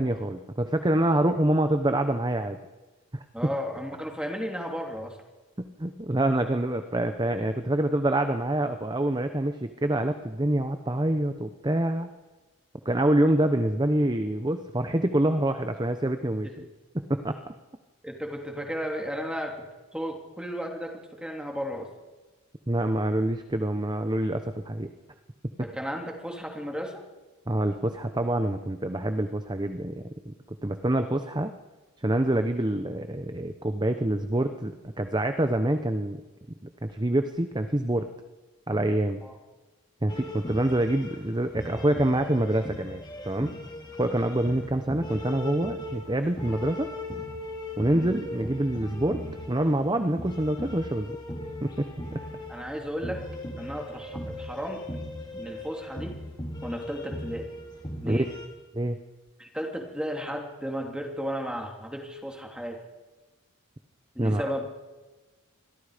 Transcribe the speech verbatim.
تانية خالص. انا كنت فاكر ان انا هروح وماما هتفضل قاعده معايا عادي. اه، هم كانوا فاهمين انها بره اصلا. لا انا كان ف... ف... يعني كنت فاكر هتفضل قاعده معايا، فاول ما لقيتها مشيت كده قلبت الدنيا وقعدت اعيط وبتاع. وكان اول يوم ده بالنسبه لي بص فرحتي كلها راحت عشان هي سابتني ومشيت. انت كنت فاكرها ب... يعني انا كنت طول كل الوقت ده كنت فاكر انها بره اصلا. لا ما قالوليش كده، هم قالوا لي للاسف الحقيقه. كان عندك فسحه في المدرسه؟ اه الفسحه طبعا، انا كنت بحب الفسحه جدا يعني. كنت بستنى الفسحه عشان انزل اجيب ال- كوبايه السبورت. كانت ساعتها زمان كان كانش فيه بيبسي، كان فيه سبورت على ايام. كان في كنت بنزل اجيب إزاز- اخويا كان معايا في المدرسه كمان، تمام. اخويا كان اكبر مني بكام سنه. كنت انا وهو نتقابل في المدرسه وننزل نجيب السبورت ونقعد مع بعض ناكل سندوتشات ونشرب السبورت. انا عايز اقول لك ان انا اترح- اتحرمت من الفسحه دي وانا في ثالثه ابتدائي. ليه؟ ليه؟ ليه؟ من ثالثه ابتدائي لحد ما كبرت وانا ما ما حضرتش فسحه في حياتي. يا نهار. لسبب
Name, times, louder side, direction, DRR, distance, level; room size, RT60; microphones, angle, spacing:
voice 1, 0.0-2.6 3.1-3.2 5.6-12.1 12.8-16.7 16.9-17.4 22.7-24.9 25.6-25.7 27.5-31.5 32.0-36.2 36.8-38.1 38.7-39.2 40.0-43.5 44.0-46.9 47.8-49.2 49.5-51.2 51.6-51.9 52.1-52.2 58.1-58.2 58.7-59.0 64.2-64.4, right 1 dB, 20° right, 8 dB, 0.9 m, -26 dB
voice 2, 3.3-5.2 18.0-19.5 19.9-21.9 25.6-27.0 39.2-39.3 47.9-48.1 52.5-53.2 53.6-54.8 55.3-56.1 56.6-57.5 58.0-58.3 59.4-62.8 64.1-64.7, equal, 5° right, 2 dB, 3.2 m, -34 dB
sound 1, 40.1-58.5, left 1 dB, 20° left, 3.7 m, -38 dB
27.0 x 21.5 x 5.1 m, 1.2 s
head